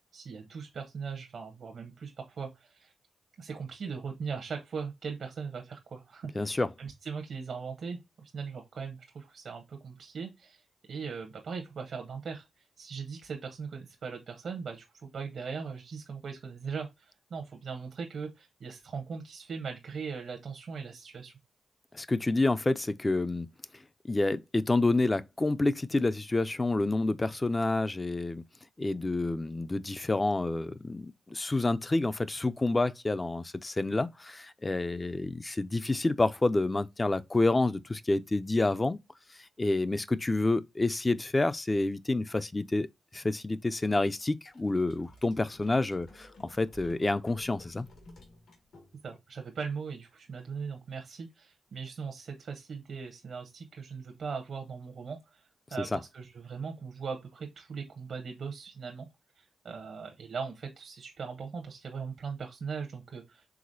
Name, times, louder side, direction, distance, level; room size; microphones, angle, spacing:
voice 1, 0.1-2.9 3.4-21.3 49.0-59.1 59.3-63.5, right 5 dB, 65° right, 0.8 m, -39 dB
voice 2, 6.3-6.7 21.9-23.5 24.1-28.4 28.8-39.0 39.4-42.9 43.1-47.9 55.9-56.0, left 2 dB, 25° left, 0.4 m, -28 dB
sound 1, 44.4-49.3, left 2 dB, 80° left, 1.7 m, -54 dB
4.8 x 3.5 x 2.6 m
cardioid pair, 70°, 0 cm